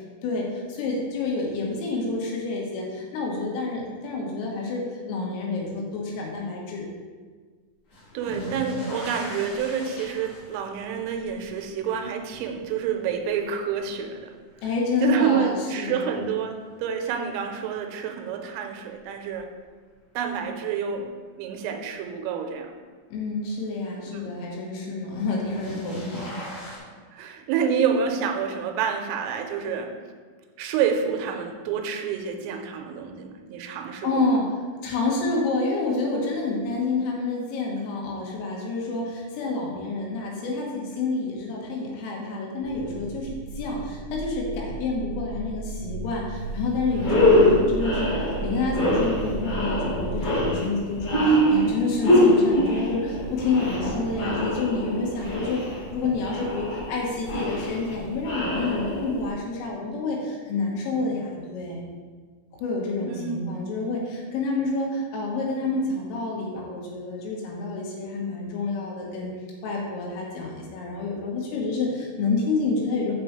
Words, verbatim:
对，所以就是也也不建议说吃这些。那我觉得但是但是我觉得还是老年人，比如说多吃点儿蛋白质。对，但我感觉就是其实老年人的饮食习惯还挺就是违背科学的。哎，真的就他们吃是。很多，对，像你刚说的吃很多碳水，但是蛋白质又明显吃不够这样。嗯，是的呀，是的，还真是呢，听着就头疼。那你有没有想过什么办法来就是说服他们多吃一些健康的东西呢？你尝试过吗？哦，尝试过，因为我觉得我真的很担心他们的健康哦，是吧？就是说现在老年人呐，其实他自己心里也知道，他也害怕的，但他有时候就是犟，他就是改变不过来那个习惯。然后但是有时候可能真的是你跟他讲说不能喝那种，对他有生气，就说哎呀，真的是经常就是不听我们说的呀，说就你有没有想过，就如果你要是不爱惜自己的身体，你会让我们有一个痛苦啊，是不是啊？我们都会很难受的呀，对。会有这种情况，就是会跟他们说，呃，会跟他们讲道理吧。我觉得就是讲道理其实还蛮重要的，跟外婆她讲一下，然后有时候她确实是能听进去，她有时候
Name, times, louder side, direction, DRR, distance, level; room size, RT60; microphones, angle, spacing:
voice 1, 0.2-6.9 14.6-16.2 23.1-26.3 34.0-48.1 48.4-55.6 55.9-61.8 62.6-69.3 69.6-73.2, left 3 dB, 85° left, -2 dB, 3.9 m, -28 dB
sound 1, 7.9-14.9 15.4-16.1 17.7-17.8 19.3-19.4 25.1-26.8, equal, 60° left, 1.8 m, -39 dB
voice 2, 8.1-14.3 15.0-19.5 20.2-21.1 21.4-22.8 24.1-24.4 26.2-26.3 26.7-30.0 30.6-34.2 46.9-47.1 63.1-63.4, right 7 dB, 90° right, 4 dB, 3.2 m, -28 dB
sound 2, 42.6-50.6, right 3 dB, 70° right, 2.3 m, -35 dB
sound 3, 46.4-46.6 46.9-59.3, equal, 40° left, 2.2 m, -23 dB
7.7 x 6.5 x 3.1 m, 1.5 s
omnidirectional pair, 5.8 m